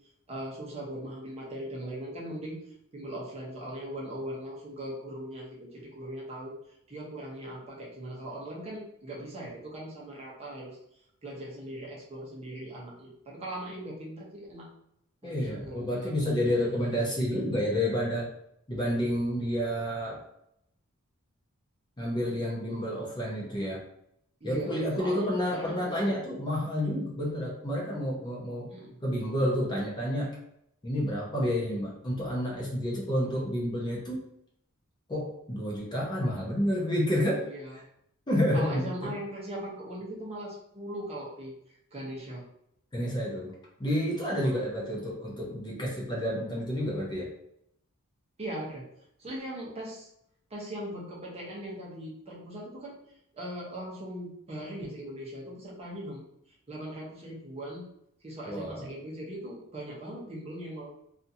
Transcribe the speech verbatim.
eee, susah buat memahami materi dan lain-lain kan mending bimbel offline soalnya one on one langsung ke gurunya gitu. Jadi gurunya tahu dia kurangnya apa, kayak gimana. Kalau online kan nggak bisa ya, itu kan sama rata harus belajar sendiri, explore sendiri anaknya. Tapi kalau anaknya udah pintar sih enak, bagus Iya, juga. oh, berarti bisa jadi rekomendasi juga ya daripada dibanding dia ngambil yang bimbel offline itu ya. Ya Iya, aku, aku juga soalnya pernah sekarang pernah tanya tuh mahal juga bener. Aku kemarin kan mau mau, mau mhm, ke bimbel tuh tanya-tanya ini berapa biayanya Mbak untuk anak S D aja kalau untuk bimbelnya itu kok dua jutaan mahal bener gue pikir kan. iya. Kalau S M A Gitu. yang persiapan ke univ itu malah sepuluh kalau di Ganesha. Ganesha itu. Di itu ada juga Heeh. ya berarti untuk untuk dikasih pelajaran tentang itu juga berarti ya. Iya ada. Soalnya yang tes tes yang buat ke P T N yang tadi terpusat itu kan eh, langsung bareng ya se-Indonesia itu pesertanya ham- delapan ratus ribuan siswa S M A Wah, se-Indo. Jadi itu banyak banget bimbelnya emang.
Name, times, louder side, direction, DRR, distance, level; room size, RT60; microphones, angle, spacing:
voice 1, 0.3-6.5 6.9-10.8 11.2-14.6 15.2-16.4 16.6-16.7 24.4-26.2 28.7-29.0 37.4-37.7 38.5-42.4 44.3-44.6 48.4-48.8 49.2-50.1 50.5-53.0 53.3-56.2 56.7-57.9 58.2-60.9, right 1 dB, 30° right, -5 dB, 0.7 m, -39 dB
voice 2, 15.2-18.3 18.7-20.2 22.0-23.8 24.4-28.7 29.0-30.3 30.8-34.2 35.1-37.4 38.3-39.1 42.9-47.3 58.4-58.9, equal, 20° left, -4 dB, 0.7 m, -30 dB
2.7 x 2.4 x 2.7 m, 0.75 s
head